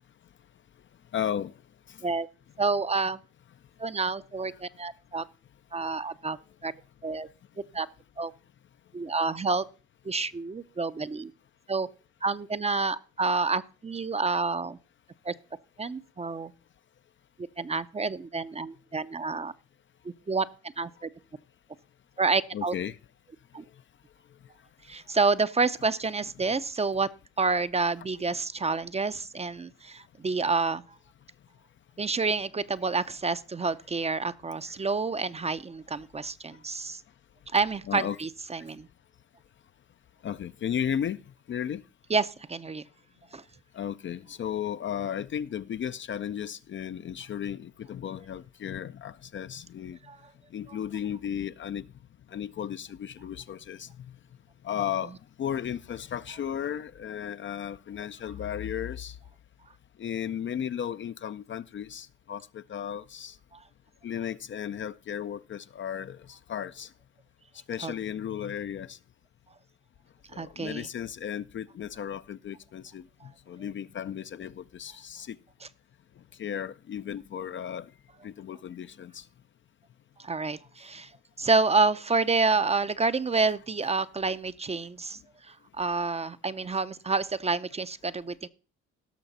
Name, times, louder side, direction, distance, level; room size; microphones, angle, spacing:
voice 1, 1.1-1.5 1.9-2.0 22.5-23.0 37.9-38.2 40.2-41.2 41.5-41.8 43.7-50.0 50.5-51.9 52.3-53.9 54.6-59.2 60.0-63.4 64.0-66.9 67.7-69.0 70.3-73.0 73.5-75.4 76.4-77.9 78.2-79.2, left 9 dB, 40° left, 0.4 m, -34 dB
voice 2, 2.6-3.2 3.8-5.2 5.7-6.7 7.0-7.3 7.7-7.9 8.2-8.3 8.9-9.7 10.0-11.3 11.7-11.9 12.2-14.8 15.2-15.3 15.8-16.5 17.6-19.5 20.0-20.5 20.8-21.1 22.2-22.7 23.5-23.7 24.9-27.1 27.4-30.8 32.0-37.0 37.5-38.9 42.1-42.8 43.3-43.4 50.1-50.2 50.7-50.8 63.5-63.6 67.8-67.9 70.3-70.9 80.2-81.1 81.4-88.5, right 4 dB, 20° right, 0.5 m, -28 dB
17.5 x 6.4 x 4.0 m
cardioid pair, 90°, 30 cm